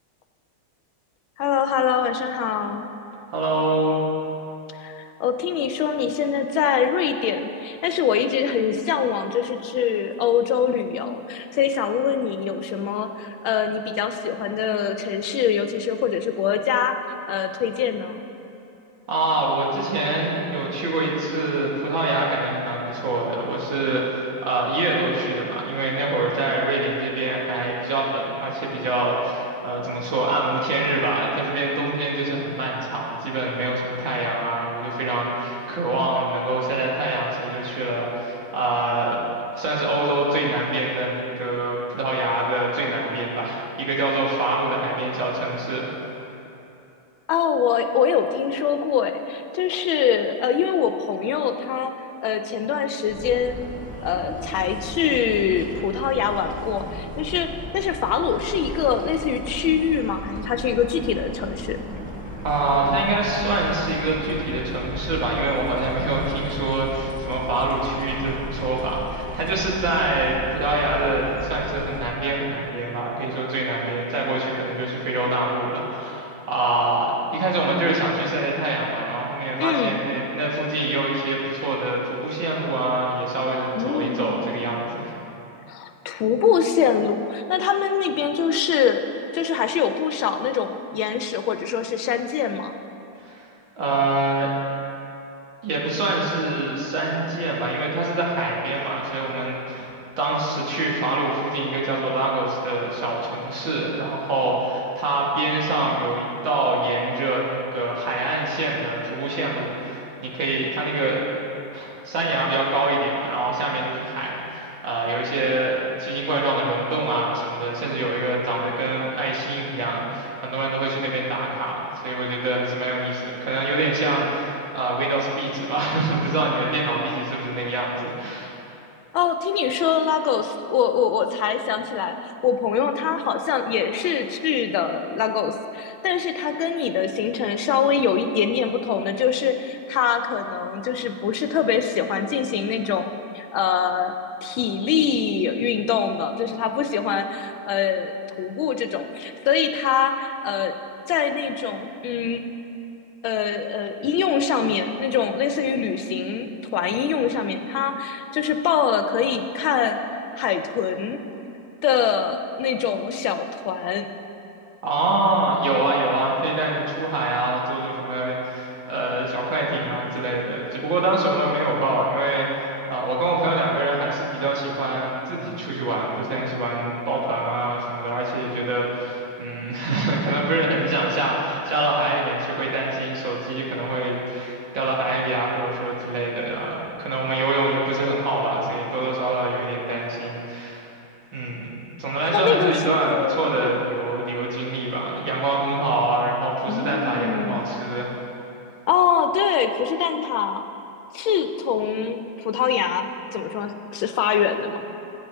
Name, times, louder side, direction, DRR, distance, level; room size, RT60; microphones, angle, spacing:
voice 1, 1.4-2.9 4.8-16.9 17.3-18.2 47.3-51.9 52.2-53.6 54.0-57.5 57.7-61.8 79.6-80.0 83.7-84.4 85.7-92.7 129.1-143.1 143.3-144.1 144.4-148.1 148.4-150.7 151.1-152.4 153.2-161.2 161.8-164.1 192.3-193.8 196.7-197.6 198.9-200.6 201.1-204.8, left 8 dB, 80° left, 8 dB, 1.4 m, -23 dB
voice 2, 3.3-4.0 19.1-39.2 39.5-45.9 62.4-85.1 93.2-93.5 93.8-94.5 95.6-99.9 100.2-111.2 111.7-128.5 164.8-190.8 191.3-198.1, right 2 dB, 70° right, -4 dB, 2.4 m, -25 dB
sound 1, 53.1-72.1, left 1 dB, 5° right, 1.0 m, -35 dB
15.5 x 8.7 x 3.4 m, 2.9 s
omnidirectional pair, 2.2 m